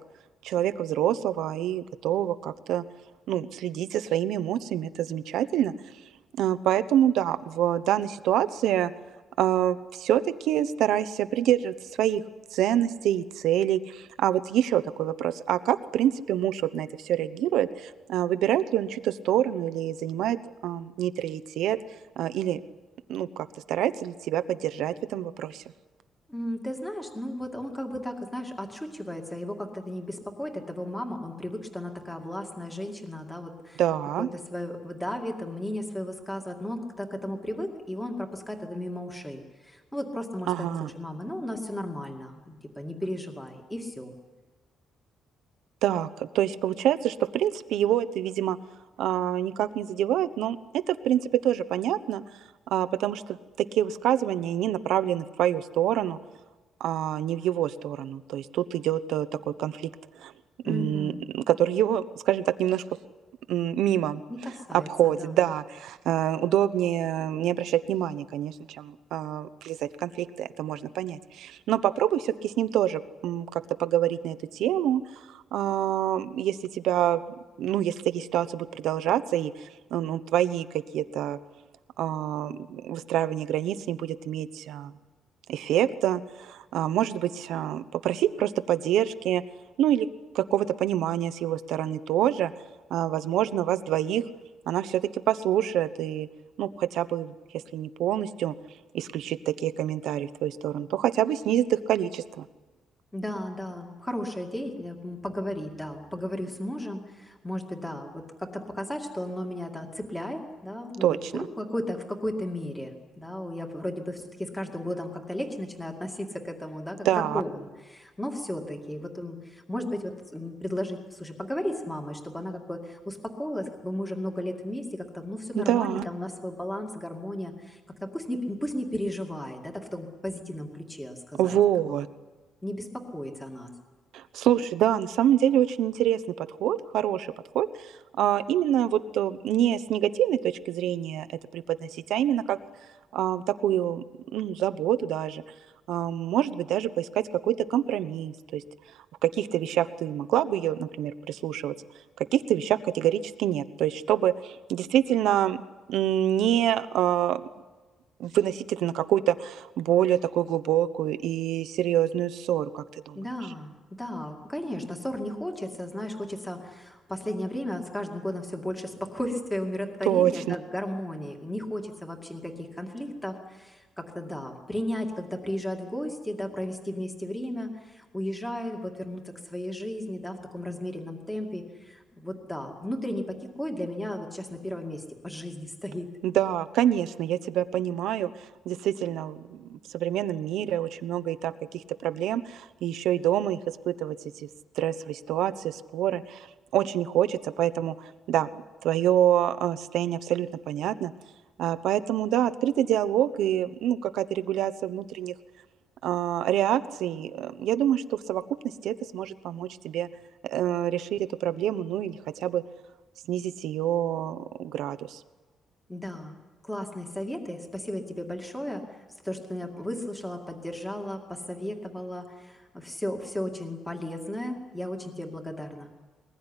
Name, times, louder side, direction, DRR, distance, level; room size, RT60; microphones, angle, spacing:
voice 1, 0.4-2.8 3.3-5.7 6.4-8.9 9.4-12.2 12.5-20.4 20.6-21.8 22.2-22.6 23.1-25.6 33.8-34.3 40.5-40.9 45.8-48.6 49.0-52.2 52.7-56.2 56.8-59.9 60.2-60.3 60.6-62.8 63.5-64.2 64.7-75.0 75.3-77.2 77.6-80.7 80.9-81.4 82.0-84.9 85.5-89.4 89.8-90.1 90.3-92.5 92.9-94.3 94.7-96.3 96.6-97.3 97.7-98.5 98.9-102.5 111.0-111.4 117.0-117.4 125.5-126.0 131.4-132.1 134.1-137.3 137.5-137.9 138.2-141.3 141.5-142.6 143.1-144.0 144.3-145.4 145.9-148.6 149.2-151.7 152.3-155.6 155.9-157.4 158.2-163.2 170.1-170.6 186.2-188.3 188.6-193.6 193.9-194.5 194.8-196.5 196.7-201.1 201.6-205.3 206.0-210.1 210.5-212.6 213.3-215.2, right 11 dB, 80° right, 13 dB, 1.0 m, -26 dB
voice 2, 26.3-33.8 34.2-44.1 60.6-61.2 64.4-65.4 103.1-117.1 117.3-131.6 131.8-131.9 132.6-133.7 163.2-186.1 215.9-216.3 216.6-225.9, left 1 dB, 5° left, 2 dB, 2.3 m, -35 dB
22.5 x 20.0 x 9.9 m, 1.3 s
cardioid pair, 165°, 0 cm